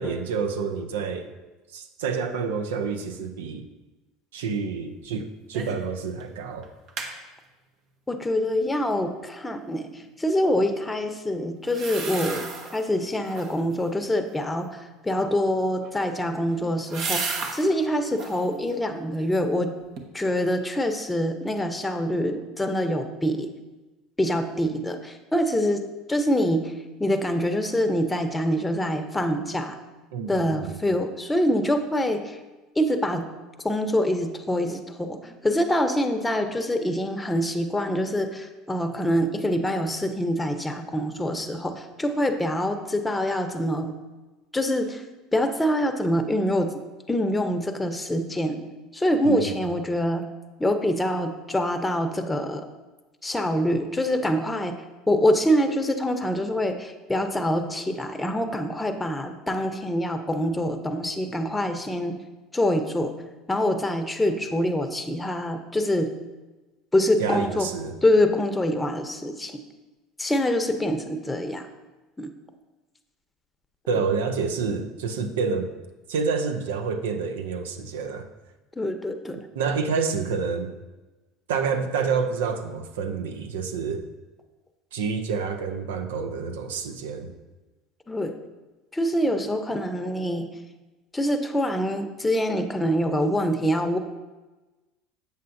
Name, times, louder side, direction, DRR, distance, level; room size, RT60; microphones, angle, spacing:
voice 1, 0.0-1.3 1.7-3.6 4.3-6.7 30.1-30.8 49.2-49.7 67.2-68.0 73.9-75.7 76.1-78.3 79.5-80.7 81.5-84.0 84.9-87.3, right 5 dB, 90° right, 8 dB, 0.6 m, -28 dB
sound 1, 5.5-5.9 6.2-6.3 6.6-7.1 11.6-12.8 13.2-13.7 15.7-17.7 18.1-18.5 19.0-19.6 20.0-20.1, right 4 dB, 55° right, 1.0 m, -34 dB
voice 2, 8.1-9.9 10.2-12.4 12.7-19.8 20.1-23.5 24.2-25.8 26.1-26.7 27.0-29.8 30.3-32.4 32.8-33.3 33.6-43.9 44.5-45.0 45.3-46.8 47.1-48.6 48.9-50.2 50.6-52.6 53.2-54.8 55.1-62.2 62.5-63.1 63.5-66.1 66.9-67.7 68.0-69.6 70.2-71.7 72.2-72.3 73.9-74.0 78.8-79.4 88.1-88.4 88.9-90.5 91.1-94.0, equal, 10° left, 6 dB, 0.7 m, -25 dB
7.8 x 6.7 x 2.6 m, 1.2 s
supercardioid pair, 95°, 0 cm